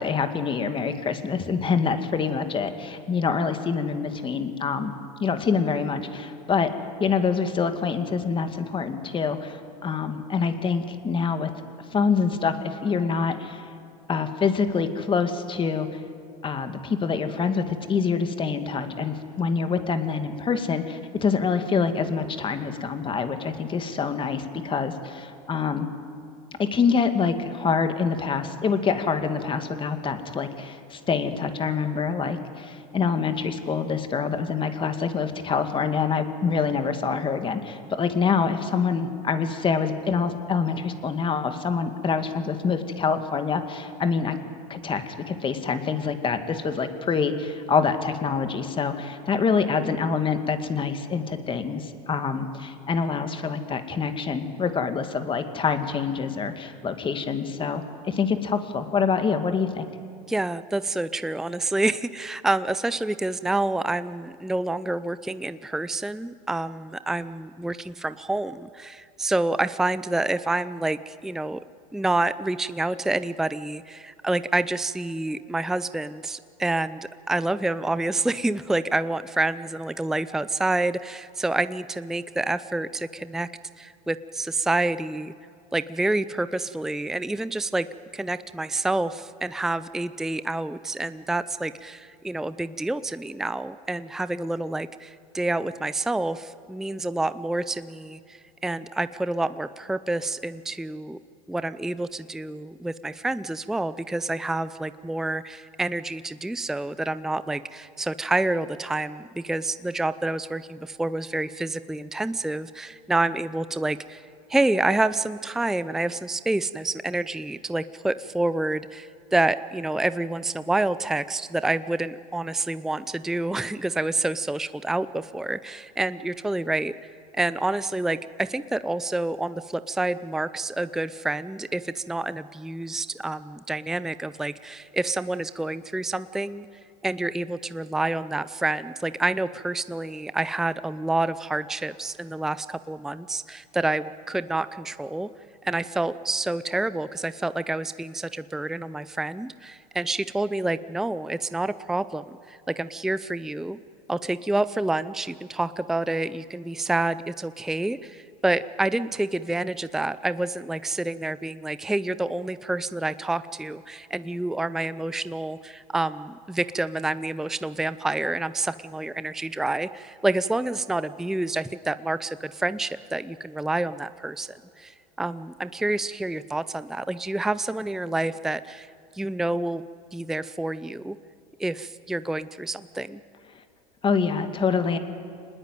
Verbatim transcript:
say Happy New Year, Merry Christmas, and then that's pretty much it. And you don't really see them in between. Um, you don't see them very much. But, you know, those are still acquaintances, and that's important too. Um, and I think now with phones and stuff, if you're not uh, physically close to uh, the people that you're friends with, it's easier to stay in touch. And when you're with them then in person, it doesn't really feel like as much time has gone by, which I think is so nice, because um, it can get like hard in the past. It would get hard in the past without that, to like stay in touch. I remember like in elementary school, this girl that was in my class like moved to California, and I really never saw her again. But like now, if someone, I would say I was in elementary school now, if someone that I was friends with moved to California, I mean, I could text, we could FaceTime, things like that. This was like pre all that technology. So that really adds an element that's nice into things, um, and allows for like that connection regardless of like time changes or locations. So I think it's helpful. What about you? What do you think? Yeah, that's so true, honestly. Um, especially because now I'm no longer working in person. Um, I'm working from home. So I find that if I'm like, you know, not reaching out to anybody, like I just see my husband and I love him, obviously. Like I want friends and like a life outside. So I need to make the effort to connect with society like very purposefully, and even just like connect myself and have a day out. And that's like, you know, a big deal to me now. And having a little like day out with myself means a lot more to me. And I put a lot more purpose into what I'm able to do with my friends as well, because I have like more energy to do so, that I'm not like so tired all the time, because the job that I was working before was very physically intensive. Now I'm able to like, hey, I have some time and I have some space and I have some energy to like put forward that, you know, every once in a while text that I wouldn't honestly want to do because I was so socialed out before. And you're totally right. And honestly, like, I think that also on the flip side marks a good friend if it's not an abused um, dynamic of like, if someone is going through something and you're able to rely on that friend. Like I know personally, I had a lot of hardships in the last couple of months that I could not control. And I felt so terrible because I felt like I was being such a burden on my friend. And she told me like, no, it's not a problem. Like I'm here for you. I'll take you out for lunch. You can talk about it. You can be sad. It's okay. But I didn't take advantage of that. I wasn't like sitting there being like, hey, you're the only person that I talk to and you are my emotional um, victim and I'm the emotional vampire and I'm sucking all your energy dry. Like as long as it's not abused, I think that marks a good friendship, that you can rely on that person. Um, I'm curious to hear your thoughts on that. Like, do you have someone in your life that you know will be there for you if you're going through something? Oh yeah, totally.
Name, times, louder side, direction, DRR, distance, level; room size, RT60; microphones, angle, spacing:
voice 1, 0.0-4.9 5.2-6.7 7.0-11.5 11.9-13.6 14.1-16.0 16.4-25.9 26.6-44.4 44.7-59.9 184.0-185.0, left 5 dB, 25° left, 8 dB, 2.2 m, -26 dB
voice 2, 60.3-71.6 71.9-83.5 83.8-85.3 85.7-87.9 88.1-101.2 101.5-136.7 137.0-145.3 145.6-153.8 154.1-174.5 174.8-178.9 179.1-179.8 180.1-181.2 181.6-183.2, right 2 dB, ahead, 14 dB, 0.5 m, -28 dB
25.0 x 20.0 x 9.3 m, 2.3 s
supercardioid pair, 110°, 19 cm